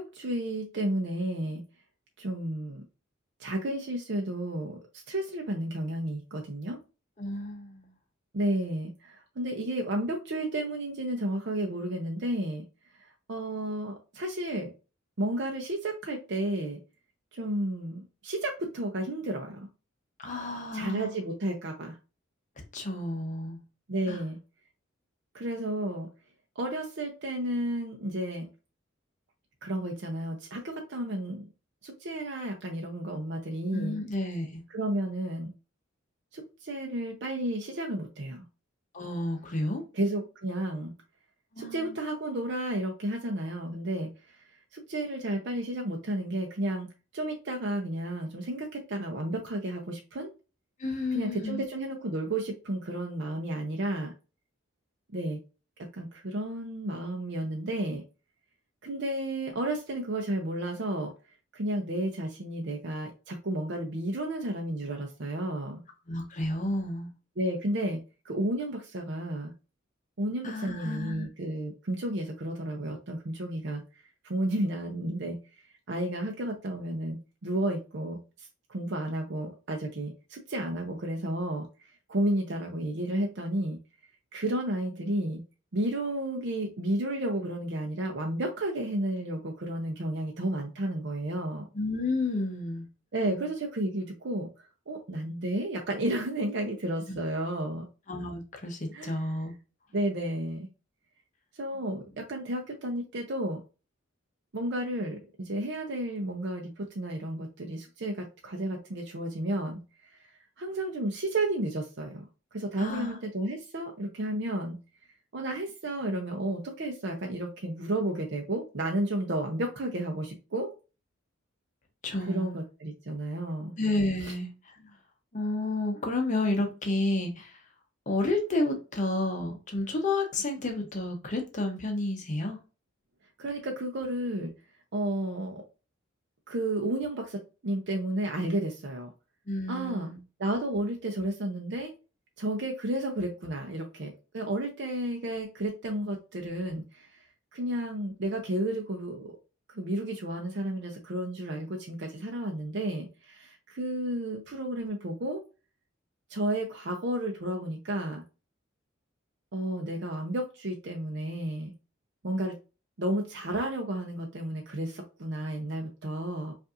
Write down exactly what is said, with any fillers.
주의 때문에 좀 작은 실수에도 스트레스를 받는 경향이 있거든요. 음. 네. 근데 이게 완벽주의 때문인지는 정확하게 모르겠는데 어 사실 뭔가를 시작할 때 좀 시작부터가 힘들어요. 아. 잘하지 못할까 봐. 그쵸. 네. 그래서 어렸을 때는 인제 그런 거 있잖아요. 지 학교 갔다 오면 "숙제해라." 약간 이런 거 음 엄마들이. 네. 그러면은 숙제를 빨리 시작을 못 해요. 어 그래요? 계속 그냥 "숙제부터 하고 놀아." 이렇게 하잖아요. 근데 숙제를 잘 빨리 시작 못 하는 게 그냥 좀 있다가 그냥 좀 생각했다가 완벽하게 하고 싶은 그냥 음. 대충대충 해 놓고 놀고 싶은 그런 마음이 아니라 네 약간 그런 마음이었는데 근데 어렸을 때는 그걸 잘 몰라서 그냥 내 자신이 내가 자꾸 뭔가를 미루는 사람인 줄 알았어요. 아 그래요? 네. 근데 그 오은영 박사가 오은영 아. 박사님이 그 금쪽이에서 그러더라고요. 어떤 금쪽이가 부모님이 낳았는데 아이가 학교 갔다 오면은 누워 있고 스 공부 안 하고 아 저기 숙제 안 하고 그래서 고민이다라고 얘기를 했더니 그런 아이들이 미루기 미루려고 그러는 게 아니라 완벽하게 해내려고 그러는 경향이 더 많다는 거예요. 음. 예. 그래서 제가 그 얘기를 듣고 '어 난데?' 약간 이런 생각이 들었어요. 아 그럴 수 있죠. 네네. 그래서 약간 대학교 다닐 때도 뭔가를 이제 해야 될 뭔가 리포트나 이런 것들이 숙제 같 과제 같은 게 주어지면 항상 좀 시작이 늦었어요. 그래서 다른 아. 사람한테 "너 했어?" 이렇게 하면 "어 나 했어." 이러면 "어 어떻게 했어?" 약간 이렇게 물어보게 되고 나는 좀 더 완벽하게 하고 싶고 그쵸. 그런 것들 있잖아요. 네. 어 그러면 이렇게 어릴 때부터 좀 초등학생 때부터 그랬던 편이세요? 그러니까 그거를 어 그 오은영 박사님 때문에 알게 됐어요. '아 음. 나도 어릴 때 저랬었는데 저게 그래서 그랬구나.' 이렇게. 그 어릴 때에 그랬던 것들은 그냥 내가 게으르고 그 미루기 좋아하는 사람이라서 그런 줄 알고 지금까지 살아왔는데 그 프로그램을 보고 저의 과거를 돌아보니까 어 내가 완벽주의 때문에 뭔가를 너무 잘하려고 하는 것 때문에 그랬었구나 옛날부터.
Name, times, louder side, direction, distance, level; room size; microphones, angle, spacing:
voice 1, 0.0-1.6 2.2-2.8 3.4-4.8 5.1-6.8 8.3-12.6 12.9-14.7 15.2-16.8 17.3-19.7 20.7-21.9 23.9-24.4 25.3-26.1 26.6-28.5 29.6-31.5 31.8-34.0 34.7-35.5 36.3-38.4 39.9-40.9 41.6-44.4 44.7-46.9 47.1-50.3 51.1-54.1 55.1-55.4 55.9-58.0 58.8-61.1 61.5-65.8 67.4-69.5 70.2-73.8 74.2-75.4 75.9-81.7 82.1-83.8 84.3-85.4 85.7-91.7 93.1-94.5 94.9-97.9 98.9-99.1 99.9-100.7 101.6-103.6 104.5-109.8 110.1-110.3 110.6-112.3 112.5-114.8 115.3-120.7 122.3-123.7 124.2-124.3 133.4-134.5 134.9-135.6 136.5-139.1 139.7-140.1 140.4-141.9 142.4-147.2 147.5-149.4 149.7-155.4 156.3-158.2 159.5-161.7 162.2-162.5 163.0-166.5, right 1 dB, 60° right, 0.6 m, -32 dB
voice 2, 7.2-7.9 20.2-21.1 22.7-23.6 24.1-24.2 33.7-34.6 38.9-39.8 41.5-41.9 50.8-51.6 66.1-67.1 70.4-71.3 91.7-92.9 93.3-93.5 97.1-97.2 98.1-99.5 112.8-113.2 122.0-122.6 123.8-124.9 125.3-127.6 128.1-132.6 139.5-140.2, left 2 dB, 40° left, 0.7 m, -31 dB
5.2 x 2.6 x 2.4 m
head